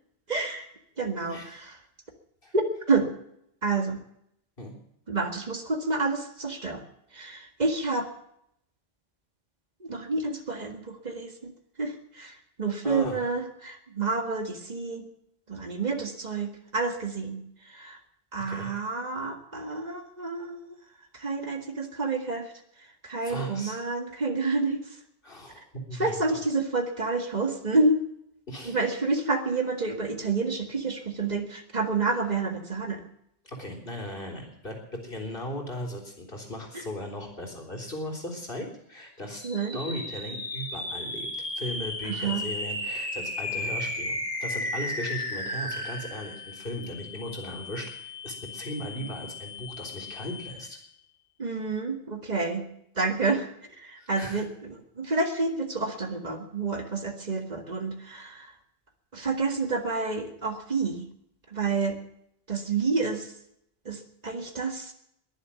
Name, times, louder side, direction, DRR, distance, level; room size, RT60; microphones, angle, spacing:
voice 1, 0.3-0.7 1.0-1.7 2.5-3.1 3.6-4.0 5.1-6.8 7.1-8.1 9.8-11.5 11.8-15.1 15.5-18.0 18.3-20.7 21.1-22.5 23.0-24.8 26.0-28.0 28.6-33.1 36.7-36.8 39.4-39.8 42.0-42.5 51.4-52.7 53.0-58.5 59.1-61.1 61.5-62.0 62.5-63.3 63.9-64.9, right 3 dB, 40° right, 6 dB, 2.0 m, -29 dB
voice 2, 1.0-1.5 2.4-2.6 4.6-4.7 12.8-13.3 18.5-18.7 23.2-23.8 25.2-26.4 28.5-28.8 33.4-39.4 39.7-41.3 41.5-50.8 54.0-54.4, equal, 60° left, 1 dB, 3.9 m, -37 dB
sound 1, 39.4-50.9, left 1 dB, 30° left, 3.4 m, -35 dB
22.0 x 7.5 x 7.1 m, 0.75 s
omnidirectional pair, 1.1 m